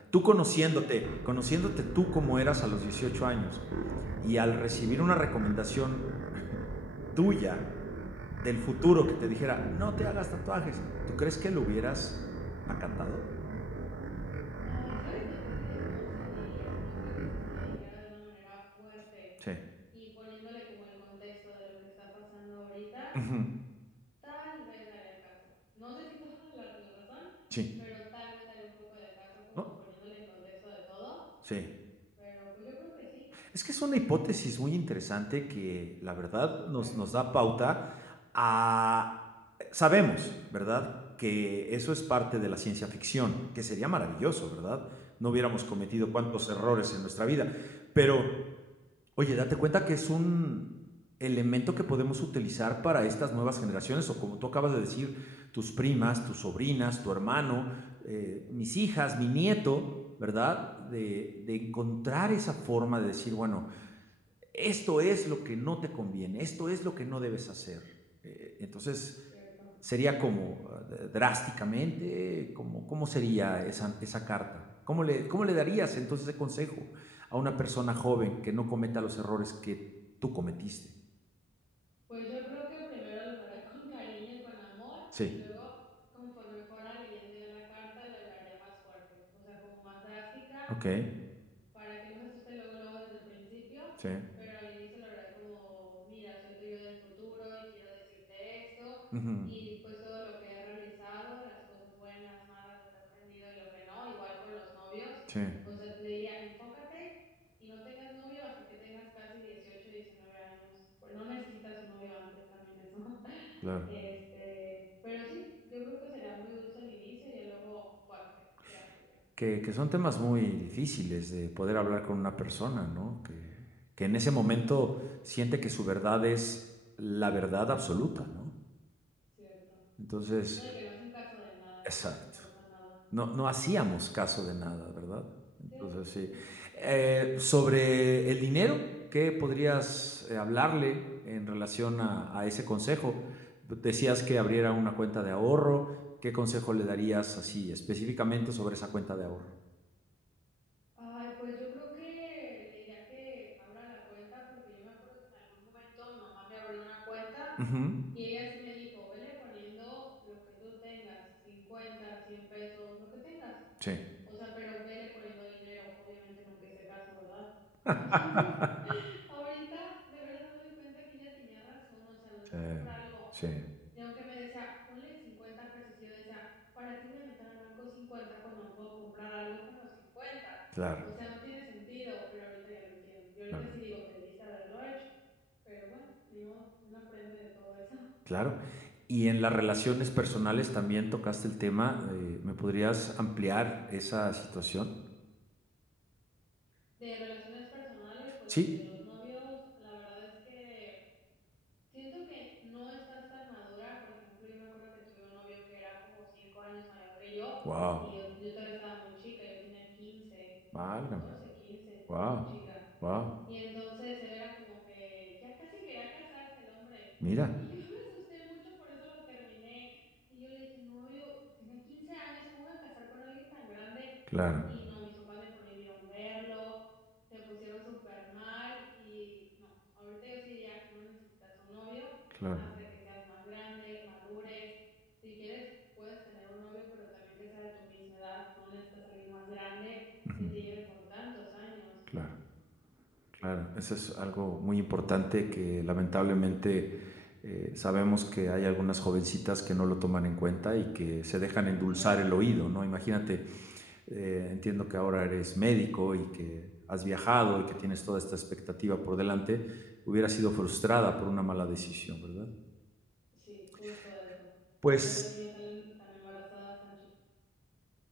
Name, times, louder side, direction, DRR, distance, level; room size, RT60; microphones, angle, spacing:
voice 1, 0.0-3.6 4.2-6.0 6.3-6.6 7.2-7.6 8.4-10.8 11.2-12.1 12.8-13.2 19.5-19.6 23.1-23.4 27.5-27.7 29.6-29.7 31.5-31.7 33.5-39.1 39.6-40.9 41.2-44.8 45.2-48.3 49.2-50.6 51.2-59.8 60.2-63.9 64.5-67.8 68.2-69.1 69.8-79.8 80.2-80.8 85.1-85.3 90.8-91.0 94.0-94.2 99.1-99.5 105.3-105.5 113.6-113.8 118.7-118.8 119.4-123.5 124.0-126.6 127.0-128.5 130.0-130.6 131.8-132.4 133.1-135.3 135.6-138.8 139.1-145.8 146.2-149.4 157.7-157.9 163.8-164.0 167.9-168.4 172.5-172.9 173.4-173.6 180.8-181.0 183.5-183.6 188.3-194.9 198.5-198.7 207.7-208.0 210.7-211.2 212.1-212.4 213.0-213.3 217.2-217.5 224.3-224.7 232.4-232.6 240.4-240.5 242.1-242.3 243.4-258.4 258.8-262.5 264.8-265.2, right 1 dB, 15° right, 6 dB, 0.6 m, -31 dB
voice 2, 0.6-1.2 8.6-8.9 14.6-19.3 19.9-23.2 24.2-27.3 27.8-31.2 32.2-33.3 36.5-37.3 46.0-46.8 69.3-69.7 82.1-85.7 86.1-90.7 91.7-93.9 94.4-99.0 99.4-105.2 105.6-107.1 107.6-118.3 118.7-119.2 129.4-129.8 130.5-133.0 135.7-135.9 136.3-136.4 150.9-157.5 158.1-163.5 164.2-167.5 167.9-168.5 168.8-173.2 173.9-176.4 176.7-180.6 181.0-185.0 185.6-188.1 197.0-200.9 201.9-207.5 208.0-210.5 211.0-212.8 213.5-217.1 217.5-224.1 224.6-226.7 227.3-232.1 232.5-234.7 235.2-235.6 236.0-240.0 240.5-242.0 243.4-243.6 251.9-252.3 263.3-264.5 264.8-267.1, left 1 dB, 25° left, -9 dB, 3.1 m, -48 dB
sound 1, 1.0-17.8, right 2 dB, 60° right, 0.6 m, -38 dB
8.7 x 6.9 x 5.8 m, 1.1 s
head